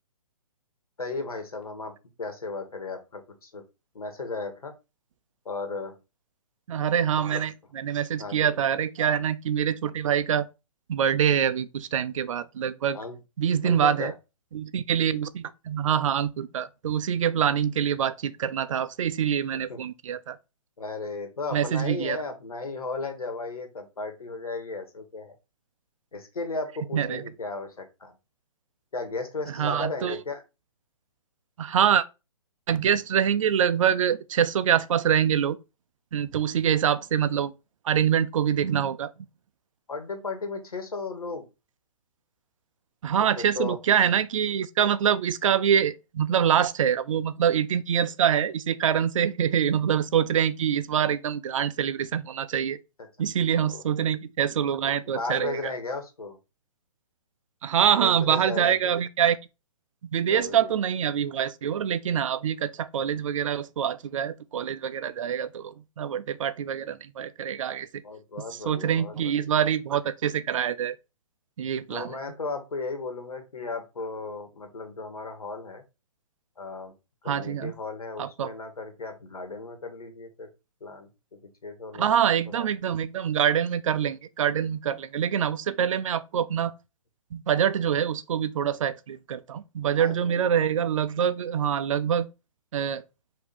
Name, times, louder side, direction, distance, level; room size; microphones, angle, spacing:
voice 1, 1.0-1.9 2.2-3.6 3.9-4.7 5.4-6.0 7.3-7.5 8.2-8.5 12.9-13.2 13.6-14.1 19.7-19.8 20.8-25.3 26.1-28.1 28.9-30.4 39.9-41.4 43.4-43.8 53.6-53.8 55.0-56.4 57.9-58.7 60.3-60.7 68.0-69.3 71.9-75.8 76.6-76.9 77.2-80.5 80.8-81.1 81.6-82.2 82.5-82.7 90.0-90.6, left 3 dB, 90° left, 1.5 m, -35 dB
voice 2, 6.7-10.5 10.9-13.0 13.4-14.1 14.5-20.4 21.5-22.2 26.9-27.2 29.5-30.2 31.6-32.1 32.7-35.6 36.1-37.5 37.8-39.1 43.0-52.8 53.2-55.6 57.6-59.4 60.1-67.9 68.5-71.0 71.6-72.1 77.3-77.7 78.2-78.5 82.0-86.7 87.3-92.3 92.7-93.0, right 9 dB, 65° right, 0.5 m, -25 dB
4.5 x 2.8 x 4.1 m
hypercardioid pair, 140°, 18 cm